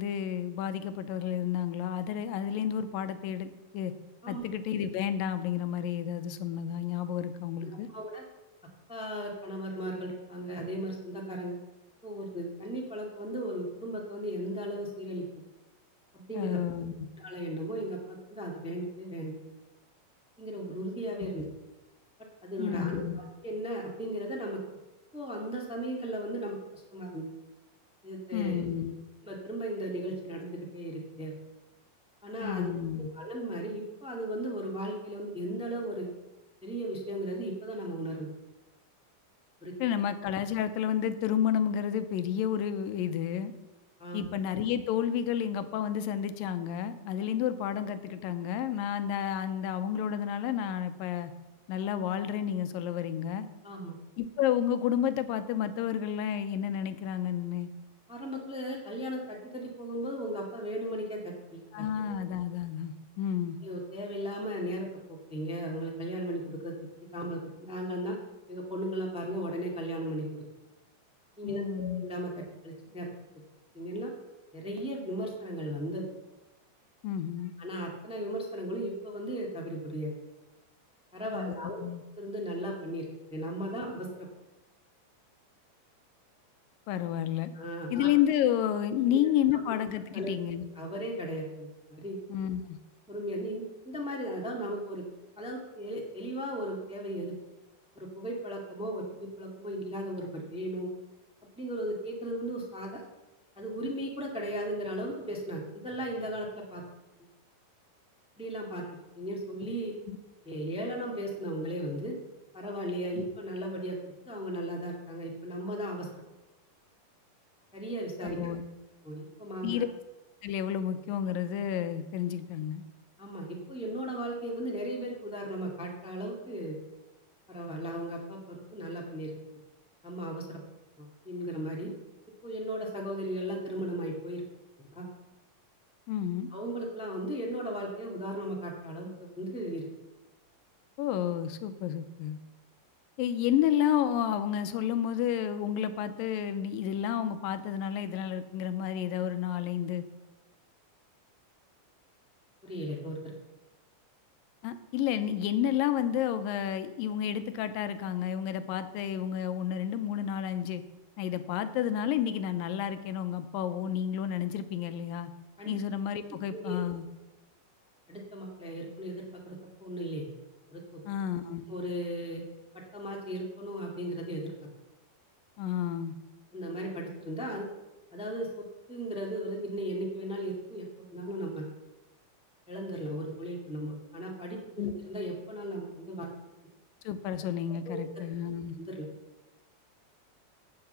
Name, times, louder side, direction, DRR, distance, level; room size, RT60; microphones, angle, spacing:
voice 1, 0.0-3.9 4.3-7.9 16.3-16.9 22.6-23.2 28.3-29.0 32.4-33.1 39.8-43.5 44.1-51.3 51.7-53.5 54.2-57.7 61.7-63.6 71.4-72.1 77.0-77.5 81.3-81.5 81.8-82.0 86.9-87.5 87.9-90.6 92.3-92.8 110.1-110.2 113.2-113.3 118.2-118.6 119.6-119.9 120.4-122.8 136.1-136.5 141.0-142.4 143.2-150.0 154.6-160.8 161.2-165.3 165.7-167.1 171.1-171.6 175.6-176.1 184.8-184.9 187.1-188.8, left 10 dB, 85° left, 11 dB, 2.5 m, -31 dB
voice 2, 7.6-8.2 8.9-11.6 12.0-15.5 16.1-16.6 17.2-19.4 20.4-21.4 22.4-23.0 23.4-24.6 25.1-27.3 28.0-28.6 29.2-31.3 32.2-32.7 33.1-36.1 36.6-38.3 39.6-39.7 44.0-44.3 53.6-54.0 58.1-62.2 63.6-66.7 67.1-68.2 68.5-70.4 71.4-73.1 73.7-74.1 74.5-76.0 77.6-80.1 81.1-81.8 82.1-84.3 87.5-88.1 89.5-89.6 90.1-90.3 90.7-92.2 93.1-95.1 95.4-97.3 97.9-100.9 101.6-103.0 103.5-106.8 108.4-108.8 109.1-109.9 110.4-112.1 112.5-116.2 117.7-118.4 119.0-119.8 123.2-126.8 127.5-129.3 130.0-130.6 131.0-131.9 132.4-134.4 134.8-135.1 136.5-139.9 152.6-153.3 165.6-165.7 166.6-166.8 168.1-170.3 170.7-171.0 171.7-172.4 172.9-174.5 176.5-177.7 178.1-181.7 182.7-186.3 186.6-186.7 187.8-188.0 188.8-189.1, right 1 dB, ahead, -1 dB, 1.5 m, -36 dB
16.5 x 5.8 x 6.9 m, 1.0 s
omnidirectional pair, 3.9 m